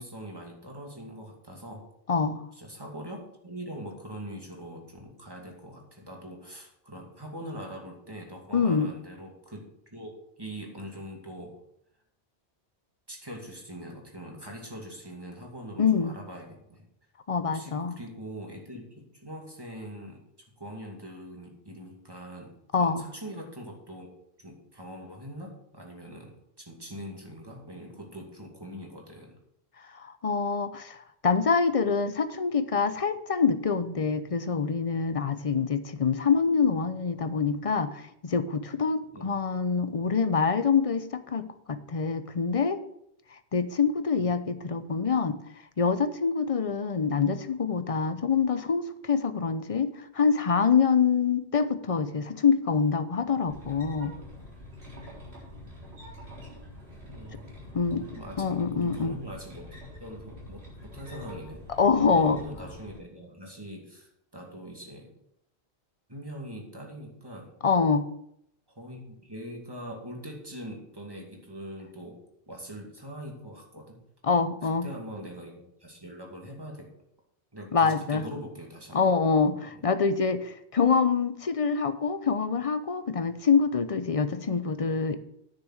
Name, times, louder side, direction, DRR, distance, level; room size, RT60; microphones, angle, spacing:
voice 1, 0.0-1.8 2.5-10.1 10.4-11.5 13.1-16.8 17.5-20.2 20.6-24.1 24.4-29.4 39.1-39.3 44.2-44.3 57.1-57.5 57.9-61.6 62.1-65.1 66.1-67.5 68.8-72.2 72.5-74.0 74.8-76.9 77.5-79.1 79.6-79.7, equal, 20° right, 0 dB, 2.3 m, -42 dB
voice 2, 2.1-2.4 8.5-8.9 15.8-16.1 17.3-17.9 22.7-23.1 29.9-31.0 31.2-42.8 43.5-45.4 45.8-54.1 57.7-58.1 58.4-59.2 61.8-62.4 67.6-68.1 74.2-74.9 77.7-78.2 78.9-85.2, left 5 dB, 40° left, 11 dB, 0.6 m, -25 dB
sound 1, 53.5-63.0, left 1 dB, 70° right, 4.4 m, -45 dB
9.9 x 6.7 x 6.4 m, 0.76 s
omnidirectional pair, 1.1 m